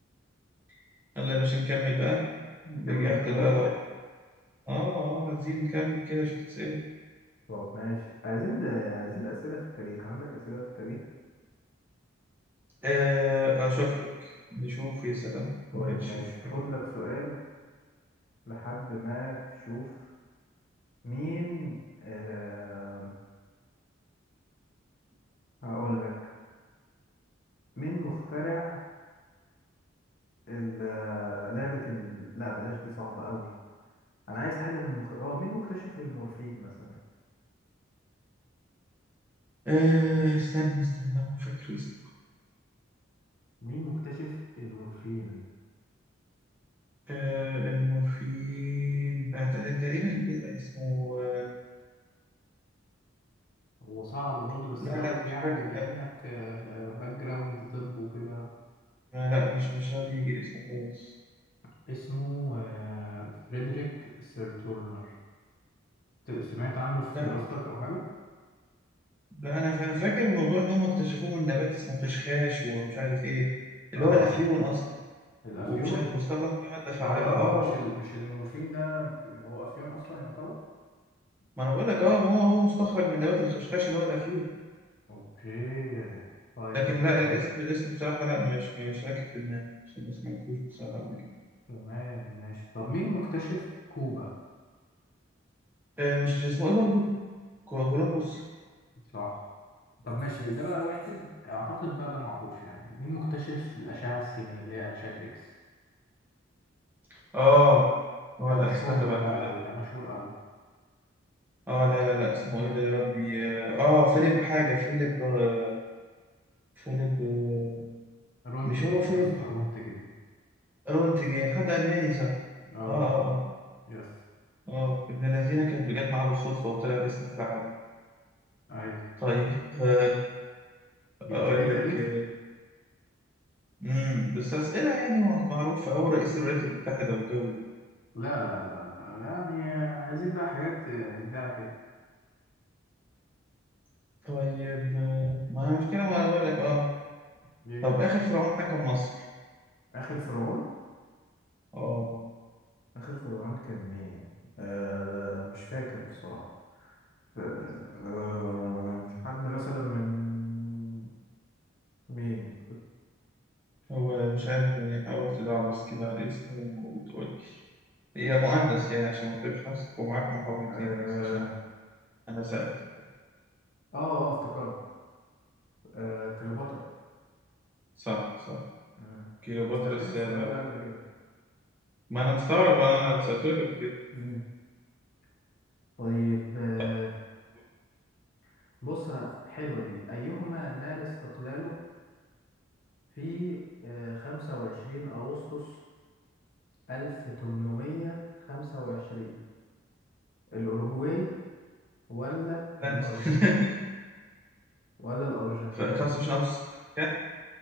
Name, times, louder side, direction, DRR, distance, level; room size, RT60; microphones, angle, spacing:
voice 1, 1.2-2.3 2.7-3.7 4.7-6.8 12.8-16.1 39.7-41.8 47.1-51.5 54.8-55.1 55.4-55.8 59.1-61.1 67.1-67.3 69.3-73.5 73.9-74.8 75.7-77.7 81.6-84.5 86.7-89.6 90.0-91.2 96.0-97.1 97.7-98.4 107.3-107.9 108.4-109.5 111.7-115.7 116.8-117.9 118.6-119.4 120.9-122.3 122.9-123.4 124.7-127.7 129.2-130.2 131.3-132.2 133.8-137.6 144.2-146.9 147.8-149.1 151.7-152.1 163.9-167.5 168.1-171.0 171.3-171.5 172.3-172.7 178.1-178.6 179.4-180.6 182.1-184.0 202.8-203.7 205.8-206.6 207.0-207.1, left 1 dB, 10° right, -7 dB, 0.7 m, -27 dB
voice 2, 2.6-3.6 7.5-11.0 15.7-17.4 18.5-19.9 21.0-23.1 25.6-26.3 27.8-28.8 30.5-33.5 34.3-37.0 43.6-45.4 53.9-58.5 61.9-65.1 66.3-68.0 73.9-74.3 75.4-76.1 77.0-80.5 85.1-86.2 86.6-87.4 91.7-93.6 93.9-94.3 99.1-99.4 100.0-105.5 108.4-110.3 118.4-120.1 122.7-123.1 123.9-124.1 128.7-129.0 131.2-132.0 138.1-141.7 147.6-147.9 149.9-150.6 152.9-154.3 154.6-156.5 156.8-156.9 157.3-161.1 162.1-162.5 170.7-171.5 173.9-174.7 175.9-176.8 179.0-179.3 179.8-181.0 184.1-184.4 186.0-187.1 188.8-191.7 193.2-195.7 196.9-199.4 200.5-201.3 202.1-203.4 205.0-206.1, equal, 50° left, -5 dB, 0.9 m, -35 dB
6.2 x 2.6 x 2.8 m, 1.4 s
head